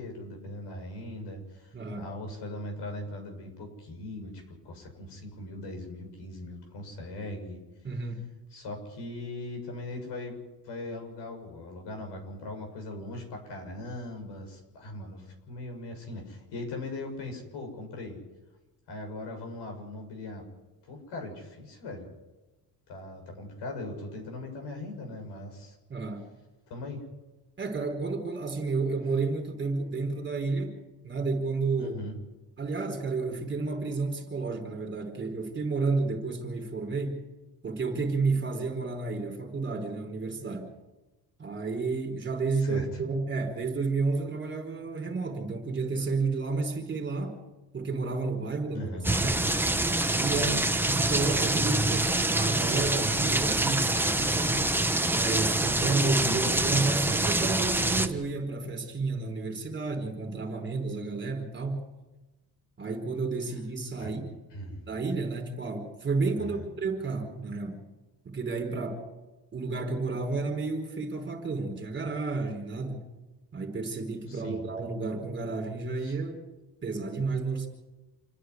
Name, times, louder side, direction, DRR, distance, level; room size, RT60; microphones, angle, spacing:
voice 1, 0.0-7.6 8.5-10.4 10.6-18.2 18.9-20.5 20.9-22.1 22.9-25.8 26.7-27.0 31.8-32.2 42.6-43.0 48.7-49.1 50.3-50.7 56.3-56.9 64.0-64.1 64.5-64.8 66.4-66.6 74.3-74.6 76.0-76.2, left 2 dB, 70° left, 3 dB, 7.1 m, -39 dB
voice 2, 1.7-2.1 7.8-8.2 25.9-26.3 27.6-30.8 31.0-32.0 32.6-37.2 37.6-40.7 41.4-47.4 47.7-48.9 49.2-49.4 50.1-54.7 55.1-61.9 62.8-64.3 64.9-67.8 68.2-69.0 69.5-73.1 73.5-76.4 76.8-77.7, right 3 dB, 25° right, 3 dB, 4.9 m, -31 dB
sound 1, 49.0-58.1, right 2 dB, 5° right, 1.2 m, -26 dB
28.0 x 10.5 x 9.9 m, 1.1 s
cardioid pair, 125°, 42 cm